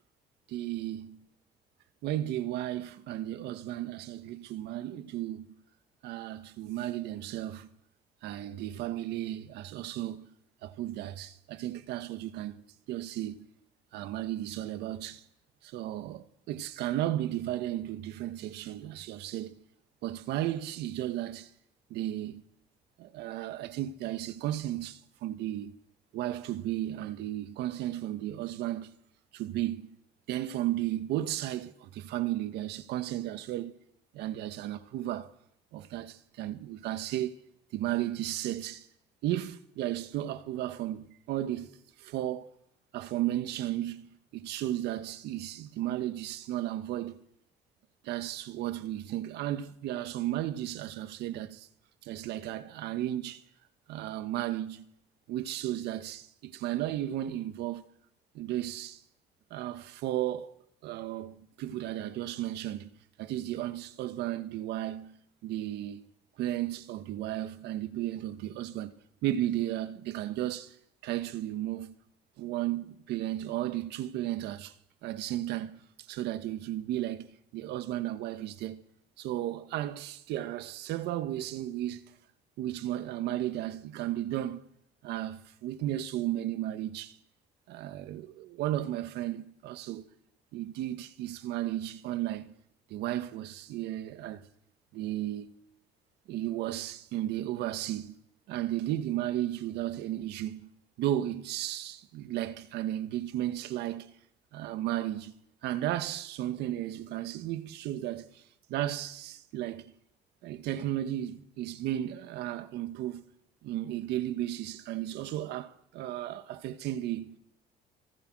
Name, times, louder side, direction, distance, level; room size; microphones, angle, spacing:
voice 1, 0.5-1.2 2.0-5.5 6.0-7.7 8.2-10.3 10.6-12.6 12.9-13.5 13.9-15.2 15.6-19.5 20.0-21.5 21.9-22.4 23.0-25.8 26.1-28.9 29.3-30.0 30.3-33.7 34.1-35.3 35.7-37.4 37.7-38.9 39.2-42.5 42.9-44.1 44.3-47.2 48.0-51.7 52.0-53.4 53.9-54.9 55.3-57.9 58.3-59.0 59.5-60.5 60.8-62.9 63.2-66.0 66.4-68.9 69.2-70.7 71.0-72.0 72.4-74.7 75.0-75.8 76.1-78.8 79.2-82.1 82.6-84.6 85.0-87.2 87.7-90.0 90.5-92.5 92.9-94.5 94.9-95.5 96.3-98.2 98.5-100.7 101.0-104.1 104.5-108.4 108.7-109.9 110.4-113.3 113.6-117.4, right 13 dB, 85° right, 1.8 m, -34 dB
28.5 x 25.0 x 6.4 m
cardioid pair, 110°, 17 cm